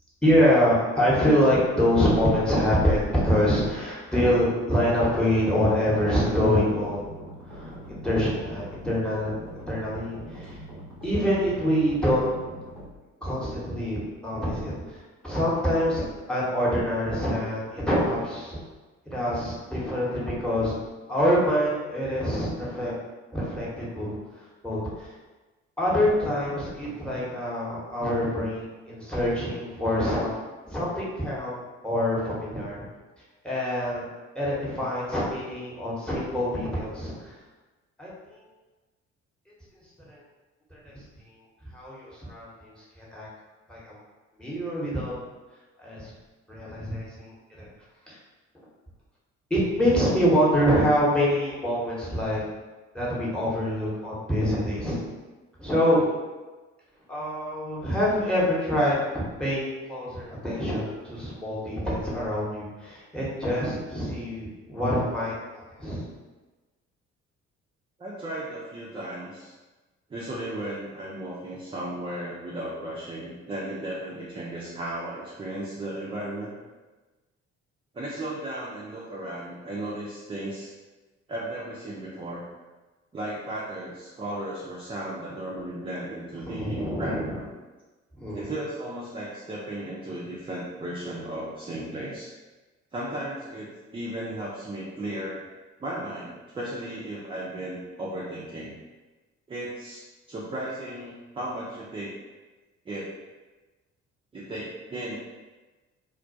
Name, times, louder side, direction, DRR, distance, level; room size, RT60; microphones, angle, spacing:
voice 1, 0.2-7.0 7.4-7.7 8.0-9.3 9.7-10.6 11.0-12.4 13.2-16.0 16.3-18.6 19.1-20.8 21.1-23.0 23.3-25.1 25.8-30.4 30.7-32.8 33.4-34.0 34.3-37.3 38.0-38.4 40.0-40.2 40.7-41.0 41.7-43.3 43.7-44.0 44.4-45.1 45.8-46.1 46.5-47.3 47.6-47.7 48.1-48.2 49.5-52.4 52.9-55.0 55.6-56.0 57.1-66.0 86.4-87.3 88.2-88.5, equal, 5° left, -6 dB, 0.9 m, -25 dB
sound 1, 5.9-12.9, equal, 85° left, 1.0 m, -43 dB
voice 2, 68.0-69.5 70.1-76.6 77.9-80.7 81.3-82.4 83.1-87.5 88.3-92.3 92.9-95.4 95.8-98.7 99.5-102.1 102.9-103.2 104.3-105.2, right 1 dB, 15° right, -6 dB, 0.4 m, -35 dB
2.2 x 2.1 x 2.6 m, 1.2 s
figure-of-eight pair, 45°, 36 cm